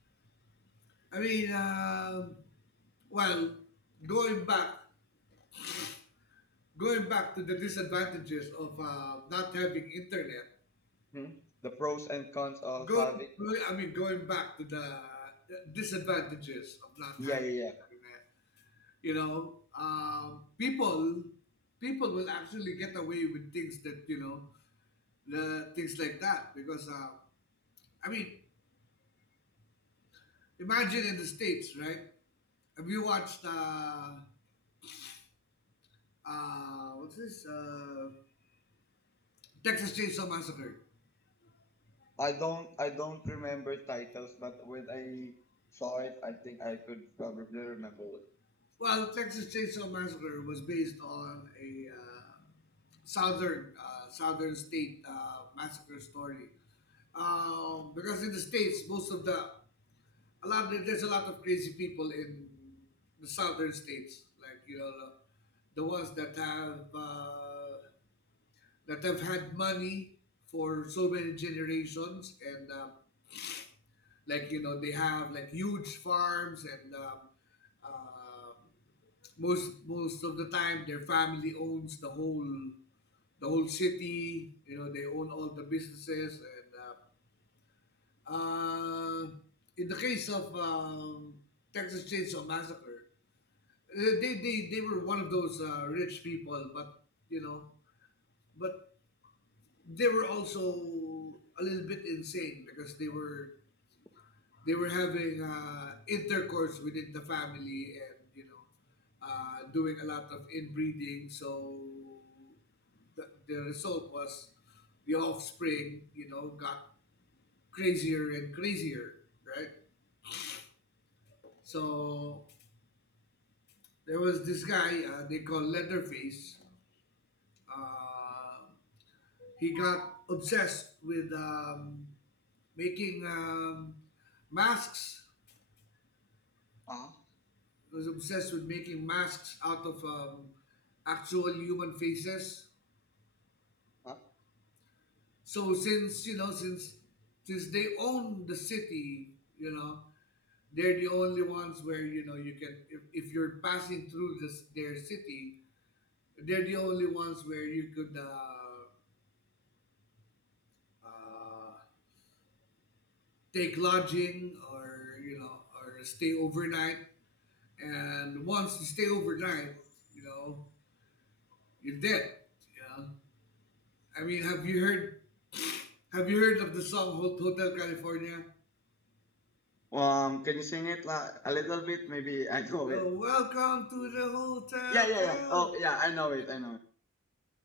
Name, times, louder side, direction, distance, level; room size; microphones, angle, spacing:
voice 1, 1.1-2.4 3.1-3.6 4.0-4.8 5.5-6.0 6.8-10.4 12.8-13.1 13.4-17.4 17.9-18.2 19.0-21.3 21.8-24.4 25.3-27.2 28.0-28.3 30.6-32.0 32.8-34.2 34.8-35.2 36.2-38.1 39.6-40.8 48.8-52.4 53.0-56.5 57.1-59.5 60.4-62.8 63.2-65.1 65.8-67.8 68.9-70.1 70.5-72.9 73.3-73.7 74.3-77.3 77.8-78.5 79.4-82.8 83.4-87.0 88.3-89.3 89.8-91.4 91.7-93.0 93.9-96.9 97.3-97.6 98.6-98.8 99.9-103.5 104.6-108.6 109.2-112.5 113.2-114.5 115.1-116.9 117.7-119.1 119.5-119.7 120.2-120.7 121.4-122.4 124.1-126.8 127.7-128.7 129.4-132.1 132.8-133.9 134.5-135.2 137.9-140.5 141.1-142.6 145.5-146.9 147.5-149.3 149.6-150.0 150.7-155.5 156.4-158.9 161.0-161.8 163.5-167.0 167.8-169.8 170.1-170.6 171.8-172.4 172.7-173.1 174.1-175.1 175.5-178.5 182.8-185.7 186.4-186.5, left 3 dB, 50° left, 2.6 m, -35 dB
voice 2, 11.6-13.1 17.2-17.7 42.2-45.3 45.7-48.2 136.9-137.1 144.0-144.2 179.9-183.0 184.9-186.8, left 1 dB, 15° left, 2.2 m, -34 dB
21.5 x 15.5 x 3.9 m
head